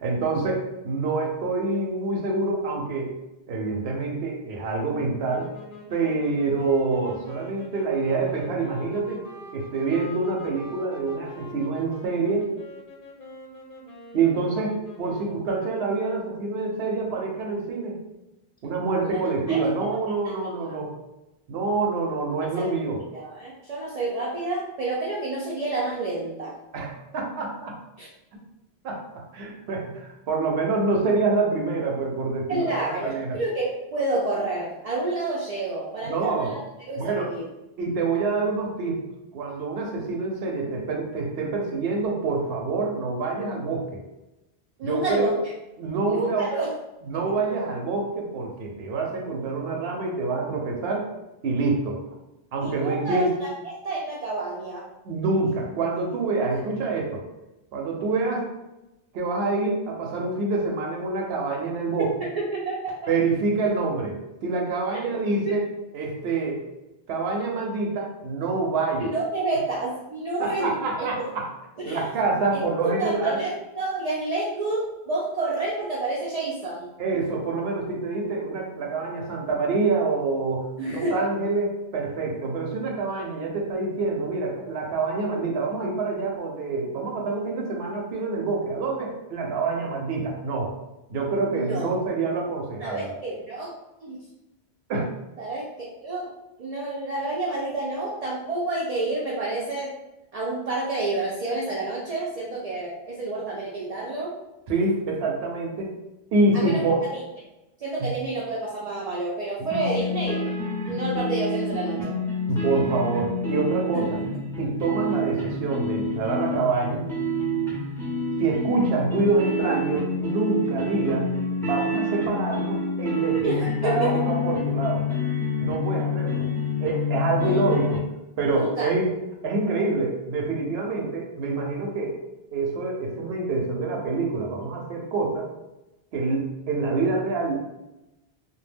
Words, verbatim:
Entonces, no estoy muy seguro, aunque evidentemente es algo mental, pero solamente la idea de pensar, imagínate que esté viendo una película de un asesino en serie y entonces, por circunstancias de la vida, el asesino en serie aparezca en el cine. Una muerte colectiva. No, no, no, no, no. No, no, no, no es lo mío. Rápida, ¿eh? Yo no soy rápida, pero creo que no sería la más lenta. Por lo menos no serías la primera, pues, por decirlo de Claro, alguna manera. creo que puedo correr. A algún lado llego. Para mí algún lado No, tengo que bueno, salir. y te voy a dar unos tips. Cuando un asesino en serie te, per- te esté persiguiendo, por favor, no vayas al bosque. Yo Nunca lo creo, busqué. Nunca nunca, lo... no vayas al bosque porque te vas a encontrar una rama y te vas a tropezar y listo. Aunque Y no nunca es entiendas, una fiesta en la cabaña. nunca. Cuando tú veas, escucha esto, cuando tú veas que vas a ir a pasar un fin de semana en una cabaña en el bosque, verifica el nombre. Si la cabaña dice, este, cabaña maldita, no vayas. No te metas. No me metas. Las casas, por En lo punto general, correcto y en Lakewood, vos corres porque aparece Jason. eso, por lo menos si te dice una- la cabaña Santa María o Los Ángeles, perfecto. Pero si una cabaña ya te está diciendo, mira, la cabaña maldita, vamos a ir para allá, donde, vamos a pasar un fin de semana fiel en el bosque. ¿A dónde? En la cabaña maldita. No, yo creo que No. no sería lo ¿Sabes aconsejable. qué no? ¿Sabes qué no? No, la cabaña maldita no. Tampoco hay que ir, me parece, a un parque de diversiones a la noche. Siento que ese lugar también hay que evitarlo. Sí, exactamente. Y A si menos que sea po- Disney. Siento que en Disney no puede pasar nada malo, pero fuera de Disney, no el parque de diversiones a la noche. por favor, y otra cosa, si tomas la decisión de entrar a la cabaña, si escuchas ruidos extraños, nunca digas, vamos a separarnos e investigar uno por su lado. No puedes hacerlo. Es, es algo ilógico, pero Nunca. es, es increíble. Definitivamente, me imagino que eso, es- esa es la intención de la película. Vamos a hacer cosas que en en la vida real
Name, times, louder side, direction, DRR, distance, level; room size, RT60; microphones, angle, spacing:
voice 1, 0.0-3.1 3.5-5.5 5.9-9.2 9.5-12.5 14.1-18.0 18.6-20.9 21.5-23.0 26.7-27.7 28.3-28.4 28.8-33.4 36.0-36.5 37.0-37.3 37.8-39.0 39.3-43.9 44.8-45.3 45.8-46.5 47.0-51.1 51.4-52.0 52.5-53.3 55.0-57.2 57.7-58.5 59.1-62.1 63.1-65.7 65.9-66.6 67.1-69.1 70.4-71.5 71.8-73.4 77.0-80.7 80.9-90.7 91.1-93.1 94.9-95.1 104.7-105.9 106.3-107.0 108.0-108.1 112.5-114.2 114.6-117.0 118.4-121.3 121.6-125.0 125.6-126.5 126.8-128.0 128.4-129.1 129.4-132.2 132.5-135.5 136.1-137.5, right 3 dB, 75° right, 0 dB, 0.8 m, -26 dB
sound 1, 5.2-15.6, left 3 dB, 60° left, 0.6 m, -43 dB
voice 2, 19.5-20.0 20.7-20.8 22.4-22.7 23.1-26.6 28.0-28.1 32.5-37.5 44.8-45.5 46.0-46.7 47.1-47.2 52.6-54.9 62.0-63.1 65.0-65.1 65.5-65.6 69.0-71.3 71.8-72.1 72.5-76.9 80.8-81.2 91.5-91.9 92.8-93.7 94.0-94.2 95.4-95.7 96.0-96.3 96.6-100.0 100.3-104.4 106.5-107.2 107.8-110.5 110.9-112.2 113.9-114.0 123.4-124.2 127.4-127.6 128.5-128.9, right 2 dB, 55° right, -4 dB, 0.4 m, -29 dB
sound 2, 109.7-128.0, left 2 dB, 5° left, 0.4 m, -28 dB
2.2 x 2.1 x 3.3 m, 0.97 s
omnidirectional pair, 1.1 m